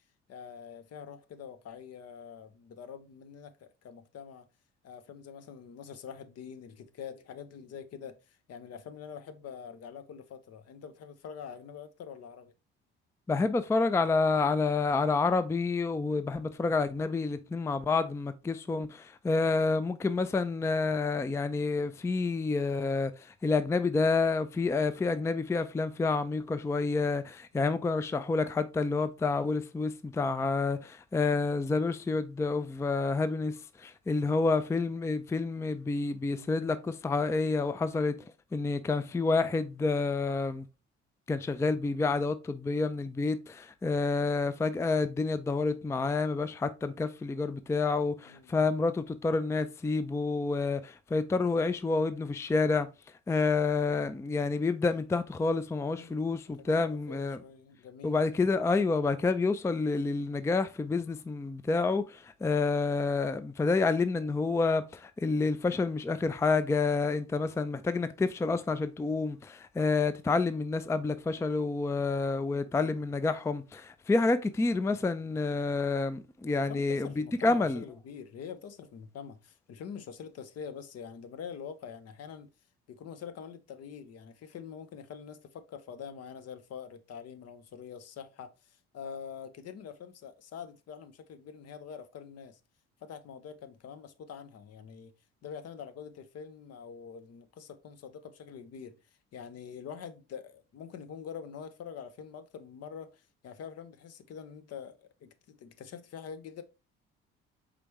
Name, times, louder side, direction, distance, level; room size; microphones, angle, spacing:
voice 1, 0.3-4.5 4.8-12.5 36.3-36.5 48.2-48.6 55.9-58.2 72.5-72.7 76.6-82.5 82.9-92.6 93.0-95.1 95.4-99.0 99.3-106.6, left 7 dB, 55° left, 0.7 m, -45 dB
voice 2, 13.3-40.7 41.3-52.9 53.3-57.4 58.0-77.1 77.4-77.8, left 3 dB, 10° left, 0.4 m, -29 dB
5.0 x 3.5 x 3.0 m
hypercardioid pair, 60°, 30 cm